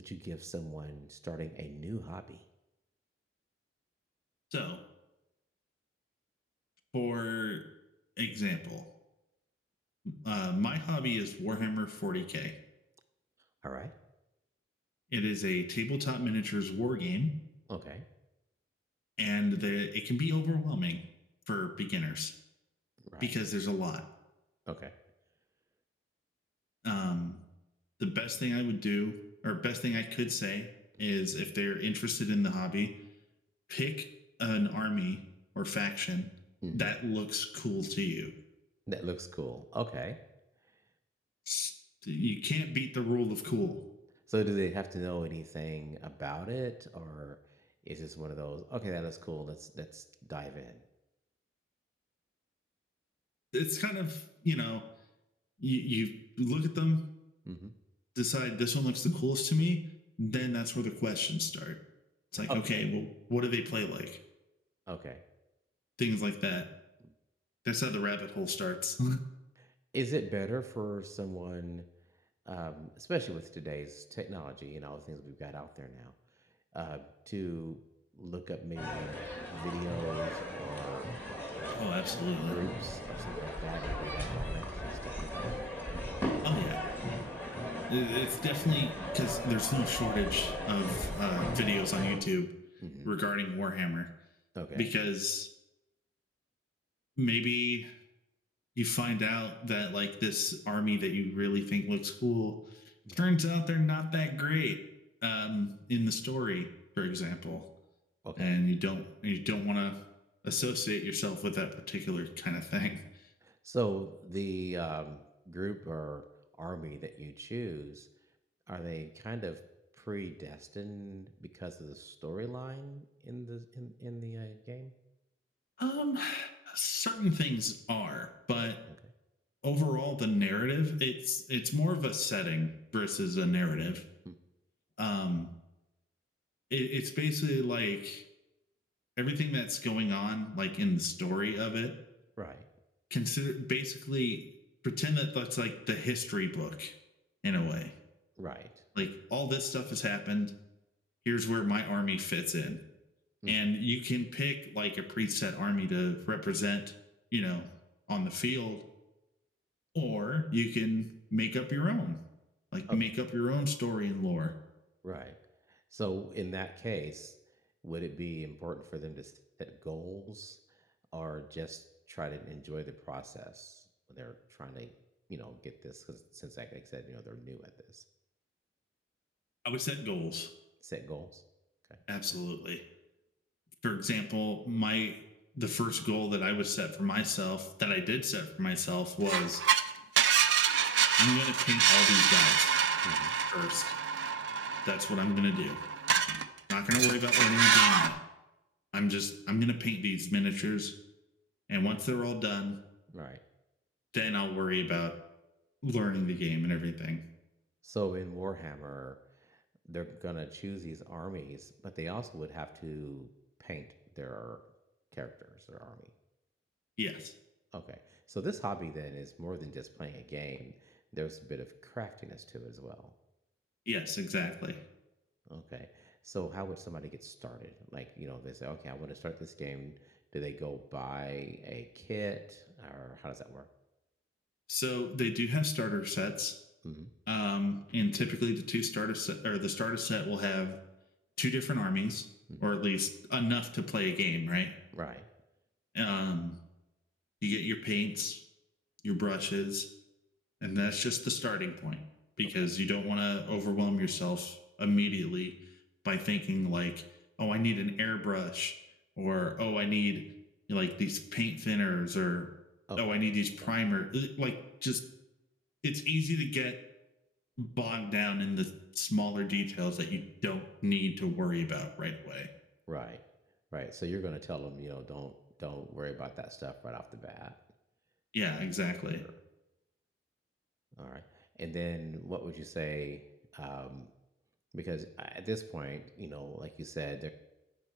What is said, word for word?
would you give someone starting a new hobby? So, for example, uh, my hobby is Warhammer forty K. All right. It is a tabletop miniatures war game, Okay. and the, it can be overwhelming for beginners Right. because there's a lot. Okay. Um, the best thing I would do, or best thing I could say, is if they're interested in the hobby, pick an army or faction hmm that looks cool to you. That looks cool. Okay. S- You can't beat the rule of cool. So do they have to know anything about it, or is this one of those? Okay, that looks cool. Let's let's dive in. It's kind of, you know, you, you look at them, hmm decide this one looks the coolest to me, then that's where the questions start. It's like, Okay. okay, well, what do they play like? Okay. Things like that. That's how the rabbit hole starts. Is it better for someone, um, especially with today's technology and all the things we've got out there now, uh, to look up maybe videos or Oh, absolutely. groups or something like that, maybe that moment and stuff like that? Oh, yeah. It- It's definitely because there's no shortage of uh, videos on YouTube hmm regarding Warhammer Okay. because maybe you find out that like this army that you really think looks cool turns out they're not that great um, in the story, for example, Okay. and you don't you don't want to associate yourself with that particular kind of thing. So the um, group or army that you choose, are they kind of predestined because of the storyline in the in, in the uh, game? Um, certain things are, but Okay. overall, the narrative it's it's more of a setting versus a narrative. Hmm. Um, it, it's basically like everything that's going on, like in the story of it. Right. Consider basically pretend that that's like the history book in a way. Right. Like all this stuff has happened. Here's where my army fits in. Hmm. And you can pick like a preset army to represent, you know, on the field, or you can make up your own, like Okay. make up your own story and lore. Right. So in that case, would it be important for them to set goals or just try to enjoy the process when they're trying to, you know, get this? Because since, like I said, you know, they're new at this. I would set goals. Set goals. Okay. Absolutely. For example, my the first goal that I would set for myself, that I did set for myself, was I'm gonna paint all these guys hmm first. That's what I'm gonna do. Not gonna worry about learning the game yet. I'm just I'm gonna paint these miniatures, and once they're all done, Right. then I'll worry about learning the game and everything. So in Warhammer, they're gonna choose these armies, but they also would have to paint their characters, their army. Yes. Okay. So this hobby then is more than just playing a game. There's a bit of craftiness to it as well. Yes, exactly. Okay. So how would somebody get started? Like, you know, they say, okay, I want to start this game. Do they go buy a kit or how does that work? So they do have starter sets. hmm Um, and typically the two starter set or the starter set will have two different armies, hmm or at least enough to play a game, right? Right. Um, you get your paints, your brushes, and that's just the starting point Okay. because you don't want to overwhelm yourself immediately by thinking like, oh, I need an airbrush, or oh, I need like these paint thinners, or oh, I Okay. need these primer. Like, just it's easy to get bogged down in the smaller details that you don't need to worry about right away. Right. Right. So you're going to tell them, you know, don't don't worry about that stuff right off the bat. Yeah, exactly. Sure. All right. And then what would you say? Um, because at this point, you know, like you said, they're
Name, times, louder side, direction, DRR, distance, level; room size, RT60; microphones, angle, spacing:
voice 1, 0.0-2.4 13.6-13.9 17.7-18.0 23.1-23.3 24.7-24.9 36.6-36.9 38.9-40.2 44.3-47.4 47.9-50.8 57.5-57.7 62.5-62.9 64.9-65.2 67.0-67.1 69.9-71.8 72.5-76.1 76.7-77.8 78.1-79.2 79.5-81.8 82.5-85.6 92.8-93.1 94.5-94.9 103.0-103.3 108.2-108.5 113.4-116.2 116.6-118.1 118.7-119.6 120.0-124.9 134.3-134.4 142.4-142.7 148.4-149.1 153.4-153.6 162.9-163.0 165.0-165.4 165.7-167.4 167.8-169.3 169.6-170.6 171.1-174.9 175.3-178.0 180.8-181.4 193.0-193.3 203.1-203.4 207.8-209.1 209.4-209.6 209.9-213.3 213.6-213.9 214.2-214.6 215.1-216.0 217.7-223.1 225.5-233.7 236.8-237.1 242.5-242.6 244.9-245.3 262.9-263.0 263.6-263.7 272.9-273.2 273.7-275.3 275.6-277.5 281.0-283.2 283.5-284.1 284.7-287.3, right 2 dB, 15° right, 9 dB, 0.5 m, -41 dB
voice 2, 6.9-7.6 8.2-8.8 10.0-12.5 15.1-17.3 19.2-21.0 21.5-22.3 23.2-24.0 26.8-27.4 28.0-29.2 29.4-30.7 31.0-32.9 33.7-34.1 34.4-35.2 35.6-36.3 36.7-38.3 41.5-41.7 42.0-43.8 53.5-54.8 55.6-56.1 56.4-57.0 58.2-59.8 60.2-61.8 62.3-64.2 66.0-66.7 67.6-69.2 81.7-82.6 86.4-86.8 87.9-92.5 93.0-94.1 94.7-95.5 97.2-97.9 98.8-102.6 103.1-104.8 105.2-106.7 107.0-107.6 108.4-110.0 110.4-113.0 125.8-128.8 129.6-134.0 135.0-135.5 136.7-138.2 139.2-141.9 143.1-144.4 144.8-146.9 147.4-147.9 149.0-150.5 151.3-152.8 153.5-156.9 157.3-157.7 158.1-158.8 159.9-162.2 162.7-164.5 179.6-180.5 182.1-182.8 183.8-185.2 185.5-189.6 191.2-192.8 193.5-194.0 194.9-195.8 196.7-198.2 198.9-200.9 201.7-202.8 204.1-205.1 205.8-207.2 217.0-217.3 223.9-224.8 234.7-236.5 237.3-240.8 241.4-242.3 242.6-244.7 245.9-246.6 247.4-248.4 249.0-249.9 250.6-252.0 252.4-255.5 256.0-256.9 257.4-258.7 259.2-260.2 260.7-262.5 263.0-264.6 264.8-265.0 265.8-266.7 267.6-268.7 269.0-272.5 278.3-279.2, left 2 dB, 55° left, 8 dB, 1.0 m, -32 dB
sound 1, 78.8-92.2, equal, 10° left, 1.4 m, -38 dB
sound 2, 189.3-189.8 190.2-196.4 196.7-198.1, right 8 dB, 85° right, 0.6 m, -26 dB
15.5 x 5.4 x 4.5 m, 0.94 s
head